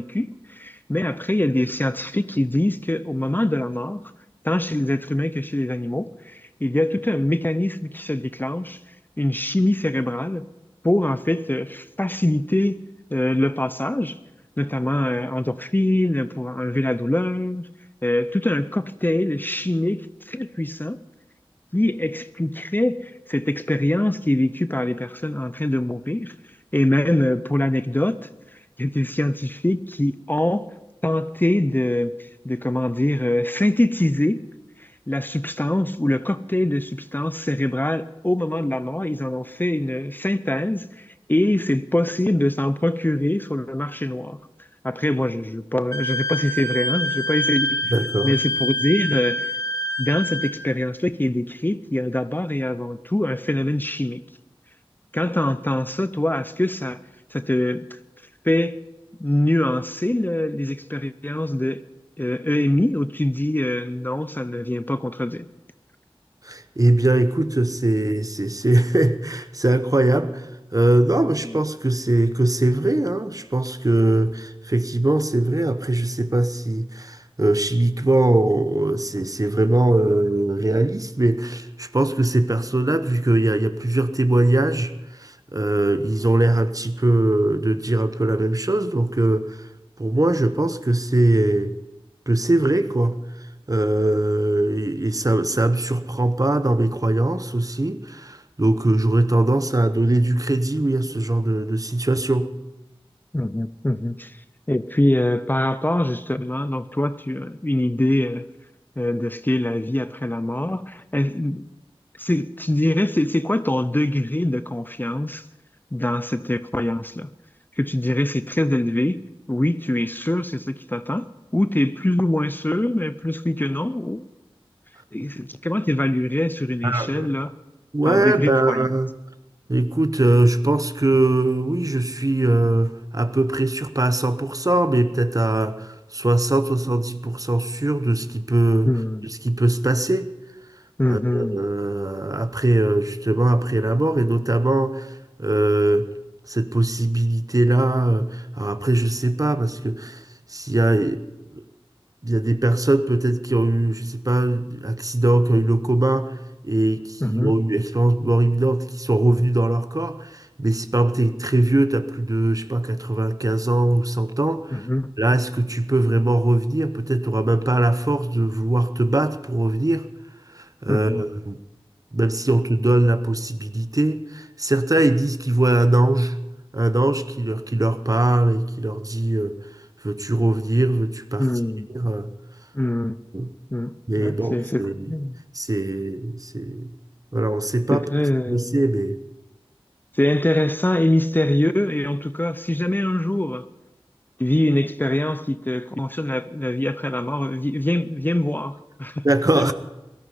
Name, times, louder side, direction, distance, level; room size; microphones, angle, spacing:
voice 1, 0.0-4.1 4.4-8.8 9.2-10.4 10.8-12.8 13.1-14.2 14.6-17.7 18.0-21.0 21.7-26.3 26.7-28.3 28.8-30.7 31.0-34.4 34.8-44.4 44.8-47.9 48.2-49.5 50.0-54.2 55.1-57.0 57.3-58.0 58.4-58.8 59.2-61.8 62.2-65.5 71.4-71.6 103.3-104.4 104.7-108.5 109.0-111.7 112.2-115.4 115.9-117.3 117.8-119.2 119.5-121.2 121.5-124.3 125.1-127.5 128.0-128.9 138.8-139.3 141.0-141.6 157.2-157.5 164.7-165.1 170.9-171.2 181.4-181.9 182.7-183.2 183.7-185.4 187.9-188.8 190.1-193.7 194.4-199.3 199.6-199.7, left 1 dB, 20° left, 0.5 m, -23 dB
Wind instrument woodwind instrument, 45.9-50.6, left 1 dB, 40° left, 2.2 m, -26 dB
voice 2, 47.9-48.4 66.4-89.7 90.0-91.7 92.3-93.2 93.7-102.5 126.8-127.3 127.9-129.1 129.7-139.0 139.2-140.3 141.1-146.1 146.5-150.2 150.5-151.2 151.5-151.6 152.2-156.3 156.6-164.9 165.2-170.1 170.5-171.6 172.1-176.4 176.7-179.6 180.0-181.5 181.9-182.3 183.3-183.5 184.1-184.9 185.5-186.9 187.3-188.0 188.5-189.2 199.2-199.7, right 1 dB, 40° right, 0.9 m, -21 dB
18.0 x 13.0 x 5.6 m
wide cardioid pair, 45°, 10 cm